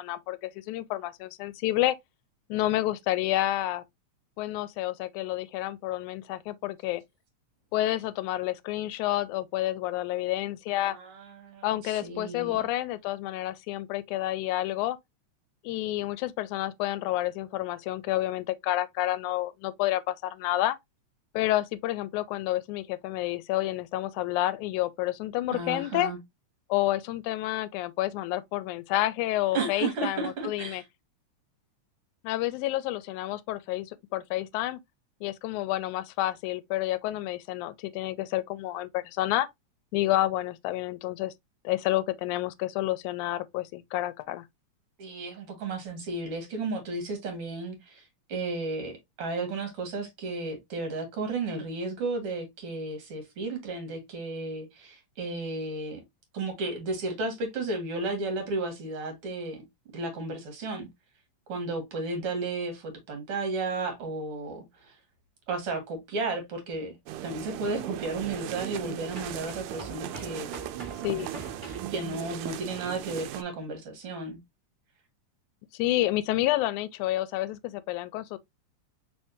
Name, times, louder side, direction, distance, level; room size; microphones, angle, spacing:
voice 1, 0.0-2.0 2.5-3.8 4.4-7.0 7.7-11.0 11.6-15.0 15.6-20.8 21.3-26.1 26.7-30.8 32.2-34.8 35.2-39.5 39.9-41.3 41.6-44.5 71.0-71.3 75.7-78.4, left 15 dB, 90° left, 2.0 m, -29 dB
voice 2, 10.7-12.7 25.5-26.2 29.5-30.8 45.0-48.0 48.3-56.0 56.3-59.7 59.9-60.9 61.5-64.9 65.5-67.0 67.2-70.5 71.1-71.2 71.9-74.4, right 3 dB, 55° right, 2.4 m, -33 dB
sound 1, 66.7-66.8 69.1-72.0, right 1 dB, 70° right, 0.4 m, -44 dB
sound 2, 67.1-73.4, right 12 dB, 85° right, 2.0 m, -37 dB
4.8 x 3.5 x 2.6 m
omnidirectional pair, 3.4 m